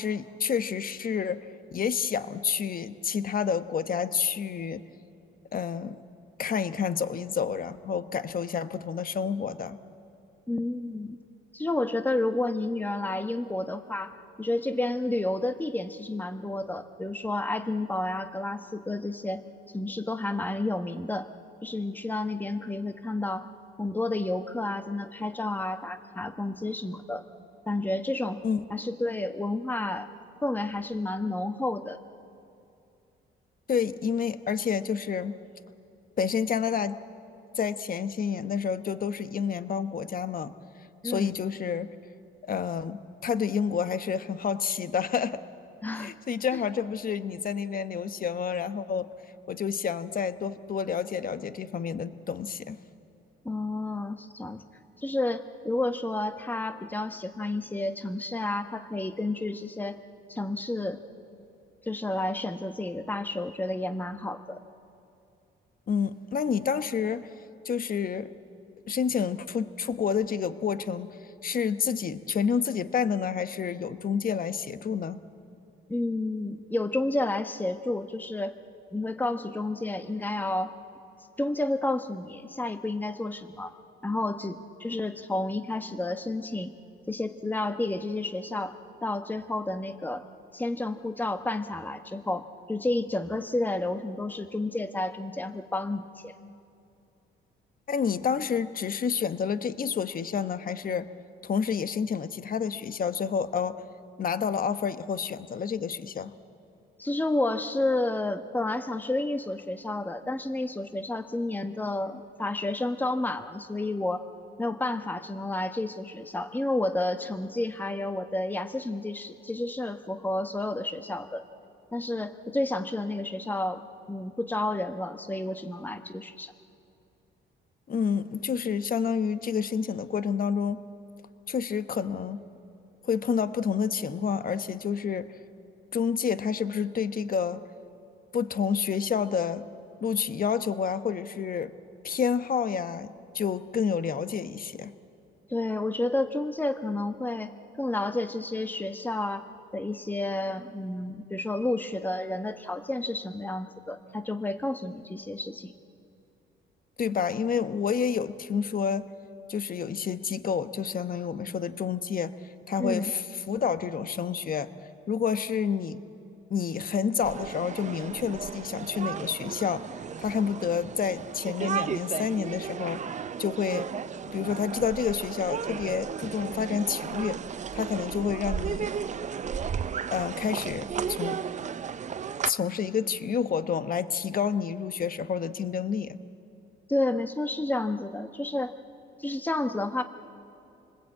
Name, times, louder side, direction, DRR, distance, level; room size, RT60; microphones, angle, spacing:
voice 1, 0.0-4.8 5.5-6.0 6.4-9.8 28.4-28.6 33.7-35.4 36.2-37.0 37.6-40.5 41.0-41.9 42.4-45.4 45.9-49.1 49.5-52.8 65.9-67.3 67.6-68.3 68.9-71.2 71.4-75.2 97.9-101.1 101.4-103.8 104.2-106.3 127.9-130.8 131.5-132.4 133.0-135.3 135.9-137.6 138.3-139.7 140.0-141.7 142.0-144.9 157.0-159.1 159.5-162.4 162.7-164.7 165.1-166.0 166.5-169.9 170.2-173.1 173.4-173.9 174.3-177.4 177.7-178.9 180.1-181.4 182.5-186.2, left 7 dB, 45° left, 12 dB, 1.0 m, -29 dB
voice 2, 10.5-11.2 11.5-14.1 14.4-19.4 19.7-21.3 21.6-23.5 23.8-27.2 27.7-28.4 28.7-30.1 30.4-32.0 41.0-41.3 45.8-46.1 46.5-46.6 53.4-54.6 55.0-60.0 60.3-61.0 61.8-64.6 75.9-78.5 78.9-80.7 81.4-83.7 84.0-86.7 87.1-88.7 89.0-90.2 90.5-96.3 107.0-114.2 114.6-121.4 121.9-123.8 124.1-126.5 145.5-147.5 147.8-149.5 149.7-155.7 162.8-163.1 186.9-188.7 189.2-190.0, left 2 dB, 10° left, 8 dB, 1.1 m, -30 dB
sound 1, 167.2-182.5, right 7 dB, 35° right, 0.6 m, -34 dB
28.5 x 20.0 x 8.5 m, 2.6 s
cardioid pair, 90°, 20 cm